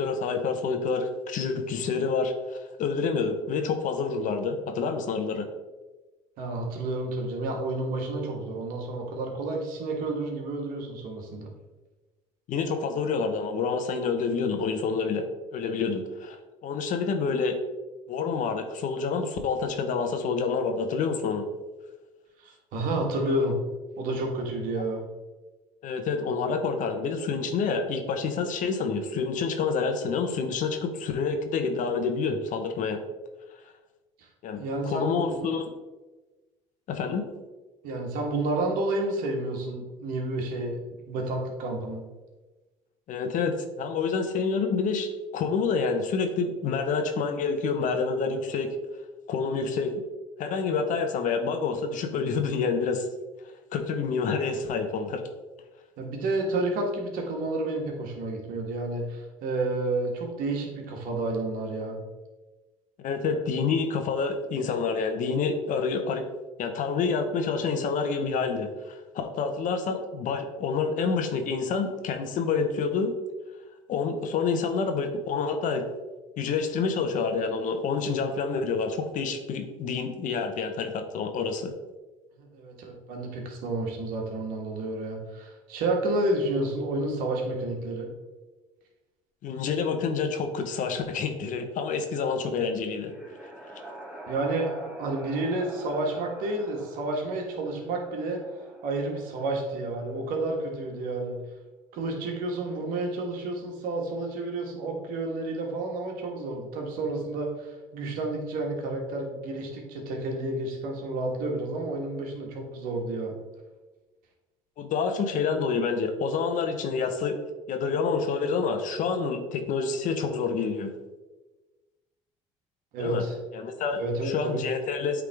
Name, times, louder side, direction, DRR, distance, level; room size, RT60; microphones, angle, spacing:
voice 1, 0.0-5.5 12.5-15.3 15.5-17.6 18.1-21.5 24.8-24.9 25.8-33.0 34.4-35.7 36.9-37.2 43.1-48.7 49.3-49.9 50.4-53.1 53.4-55.2 63.0-66.3 66.6-73.1 73.9-75.8 76.4-81.7 89.4-93.1 114.8-117.4 117.7-120.9 123.0-123.3 123.5-125.2, left 5 dB, 55° left, 6 dB, 1.0 m, -28 dB
voice 2, 6.4-11.5 22.4-23.6 24.0-25.0 34.6-35.5 37.8-40.8 41.1-42.0 56.0-62.0 82.4-88.1 94.3-94.7 95.0-98.4 98.8-101.4 101.9-113.3 122.9-123.3 123.9-124.6, right 2 dB, 65° right, 1 dB, 1.6 m, -30 dB
sound 1, 92.7-100.4, right 1 dB, 5° right, 1.5 m, -46 dB
8.3 x 3.7 x 3.5 m, 1.2 s
supercardioid pair, 75°, 15 cm